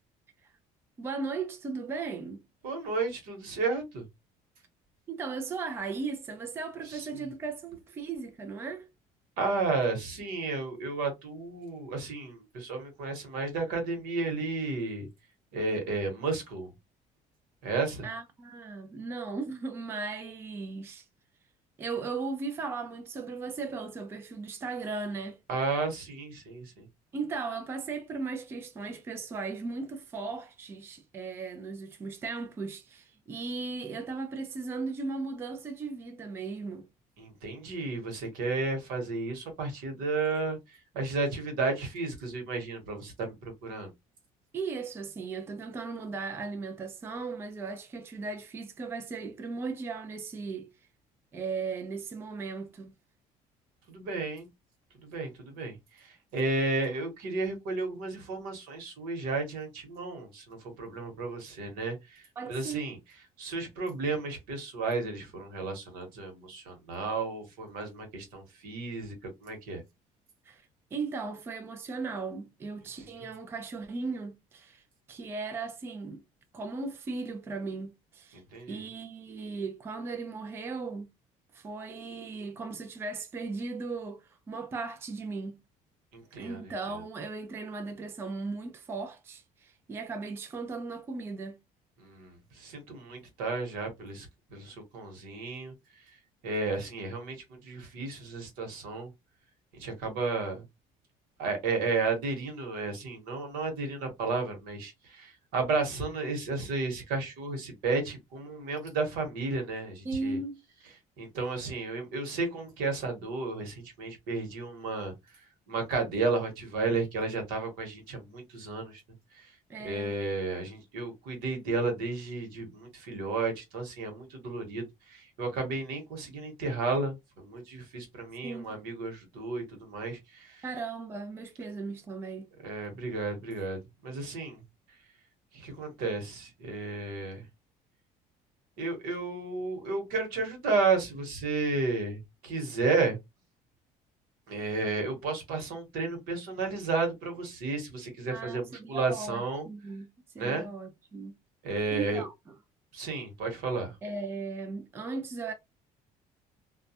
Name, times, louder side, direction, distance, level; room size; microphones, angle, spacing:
voice 1, 1.0-2.4 5.1-8.9 18.0-21.0 21.8-25.4 27.1-36.9 44.5-50.7 51.3-52.9 62.4-62.9 70.5-70.6 70.9-74.8 75.1-76.2 76.5-78.4 78.7-81.1 81.5-85.6 86.4-91.6 110.1-110.6 119.7-120.2 128.4-128.8 130.6-132.5 148.3-150.1 150.3-151.3 151.9-152.3 154.0-155.5, right 4 dB, 15° right, 0.3 m, -37 dB
voice 2, 2.6-4.0 6.9-7.1 9.4-15.1 15.5-16.7 17.6-18.1 25.5-26.9 37.2-43.9 53.9-54.5 55.0-63.0 63.4-69.8 78.3-78.8 86.1-86.6 92.0-95.7 96.4-99.1 99.7-100.6 101.4-110.4 111.2-115.1 115.7-119.0 119.3-119.5 119.8-130.6 132.6-134.6 135.5-137.4 138.8-143.2 144.5-149.7 150.4-150.7 151.6-152.2 152.9-153.9, right 3 dB, 85° right, 1.1 m, -33 dB
2.2 x 2.1 x 2.6 m
cardioid pair, 170°, 15 cm